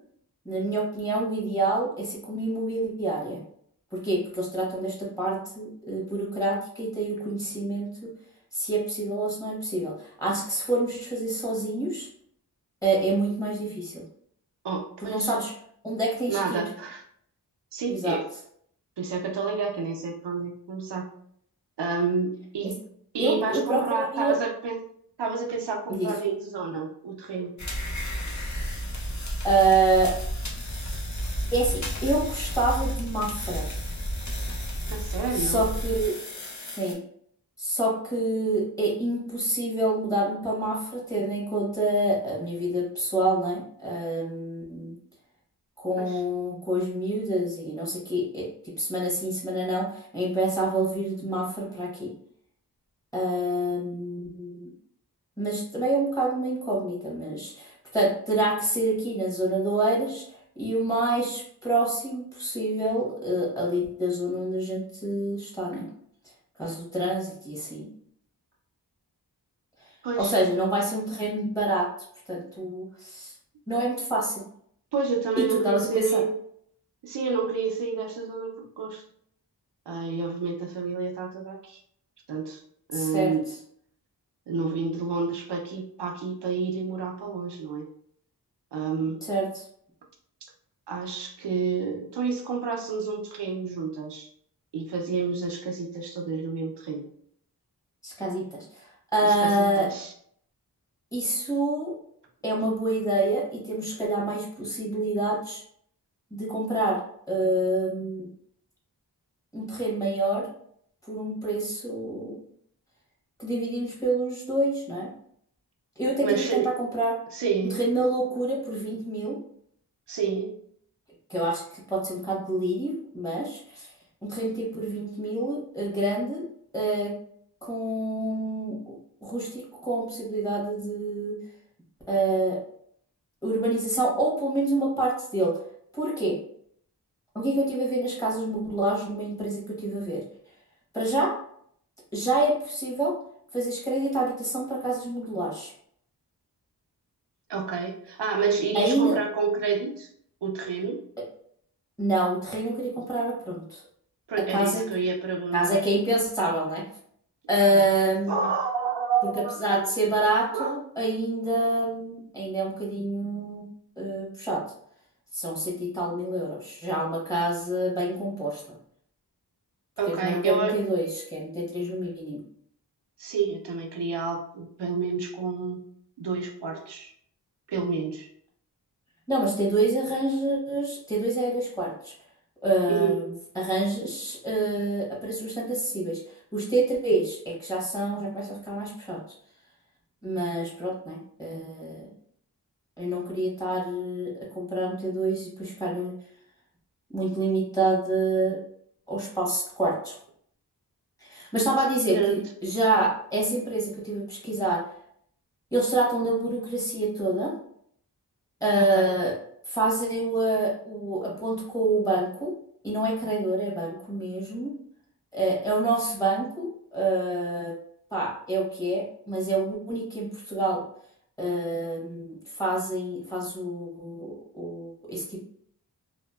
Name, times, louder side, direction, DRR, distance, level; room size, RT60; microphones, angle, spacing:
voice 1, 0.4-3.4 3.9-8.1 8.5-12.1 12.8-14.0 15.1-15.5 15.8-16.6 17.9-18.2 22.6-22.7 23.2-24.4 26.0-26.1 29.4-30.1 31.5-33.7 35.3-36.2 36.7-37.0 37.6-45.0 45.8-48.5 48.8-52.1 53.1-54.7 55.4-60.2 60.6-65.8 66.6-67.9 70.2-71.9 72.3-73.3 73.7-74.4 75.4-76.2 82.9-83.3 89.3-89.6 98.0-98.8 99.1-99.9 101.1-102.0 102.4-105.6 106.3-108.3 109.5-110.5 111.1-112.4 113.4-115.1 116.0-117.1 117.6-119.4 121.3-123.9 124.2-126.4 126.7-127.1 127.6-128.9 129.2-131.4 132.1-132.6 133.4-135.5 135.9-136.4 137.3-140.2 140.9-141.3 142.1-143.1 143.5-145.7 148.7-149.2 152.0-153.8 154.5-154.8 155.5-156.8 157.5-158.4 159.6-163.6 164.0-164.6 165.3-168.8 170.2-172.4 179.3-182.1 182.6-183.2 183.5-186.2 186.5-189.2 190.2-192.1 193.0-196.1 197.1-198.6 199.1-200.2 201.2-204.8 205.7-207.5 208.6-209.3 209.7-212.5 212.8-214.7 215.3-217.7 218.1-220.8 221.4-225.4, right 2 dB, 10° left, -5 dB, 1.0 m, -27 dB
voice 2, 14.6-15.3 16.3-17.0 17.7-18.2 19.0-21.1 21.8-22.8 23.1-24.8 25.2-27.5 34.9-35.6 46.0-46.2 70.0-70.3 74.9-76.3 77.0-79.0 79.9-81.8 82.3-82.6 82.9-83.5 84.5-87.9 88.7-89.2 90.9-94.3 94.7-97.0 99.2-100.1 116.2-116.7 117.3-117.8 120.1-120.5 147.5-150.1 150.4-151.0 154.3-155.8 157.7-157.9 158.3-159.8 160.5-160.7 170.0-170.7 173.2-175.8 176.2-177.1 177.7-178.3 182.9-183.2 202.1-202.4 208.8-209.1, right 5 dB, 85° right, 3 dB, 0.6 m, -29 dB
sound 1, 27.6-36.9, equal, 45° left, 0.6 m, -32 dB
2.7 x 2.1 x 2.2 m, 0.64 s
wide cardioid pair, 45°, 41 cm